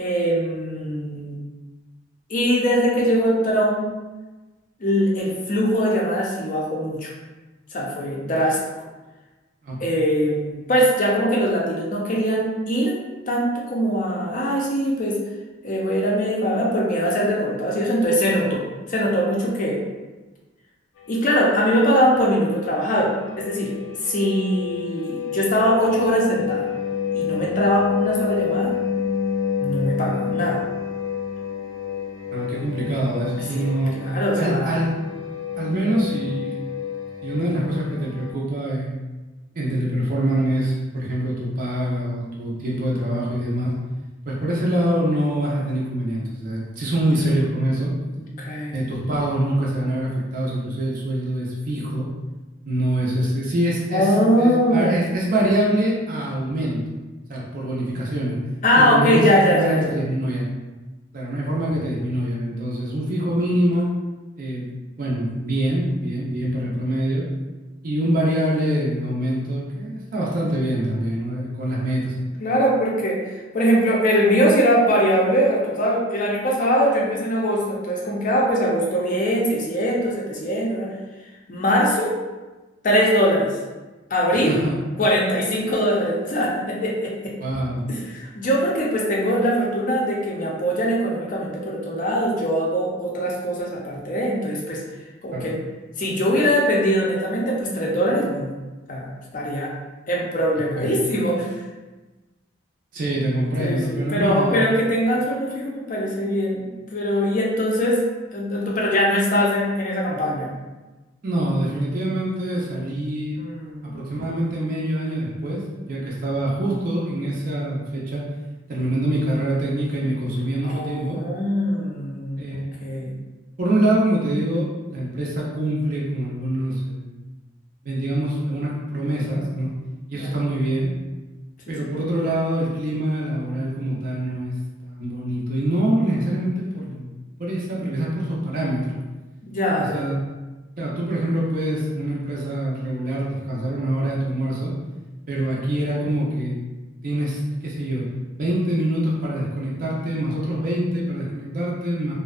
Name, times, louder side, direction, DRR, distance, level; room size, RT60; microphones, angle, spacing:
voice 1, 0.0-1.4 2.3-3.9 4.8-7.1 7.7-8.6 9.8-13.0 13.3-15.2 15.6-18.6 18.9-19.8 21.1-23.7 24.0-26.7 27.1-28.7 29.6-30.6 33.5-33.6 33.9-34.7 48.2-48.8 53.9-55.0 58.6-59.9 72.4-73.2 73.5-80.9 81.5-82.2 82.8-83.6 84.1-84.6 85.0-87.3 87.9-94.8 95.2-95.6 96.0-98.5 98.9-99.7 100.1-101.5 103.6-108.0 108.3-110.5 113.3-114.0 120.6-123.2 130.1-130.3 139.4-140.1, equal, 40° left, -2 dB, 0.5 m, -22 dB
sound 1, 21.0-38.3, left 7 dB, 90° left, 0.6 m, -29 dB
voice 2, 32.3-33.9 34.4-34.9 35.6-36.6 37.2-39.0 39.5-43.7 44.3-47.9 48.7-52.1 52.6-54.1 54.4-56.9 57.3-58.4 58.8-60.5 61.1-63.9 64.4-64.7 65.0-67.3 67.8-72.4 84.3-84.8 87.4-87.8 95.3-95.5 100.5-101.0 102.9-104.6 111.2-113.4 113.8-118.2 118.7-121.2 122.4-122.6 123.6-127.2 127.8-129.7 130.1-130.9 131.7-134.5 134.8-137.1 137.4-139.0 139.7-140.2 140.8-144.7 145.3-146.6 147.0-148.1 148.3-152.1, right 1 dB, 45° right, -4 dB, 0.4 m, -24 dB
2.5 x 2.1 x 2.3 m, 1.2 s
head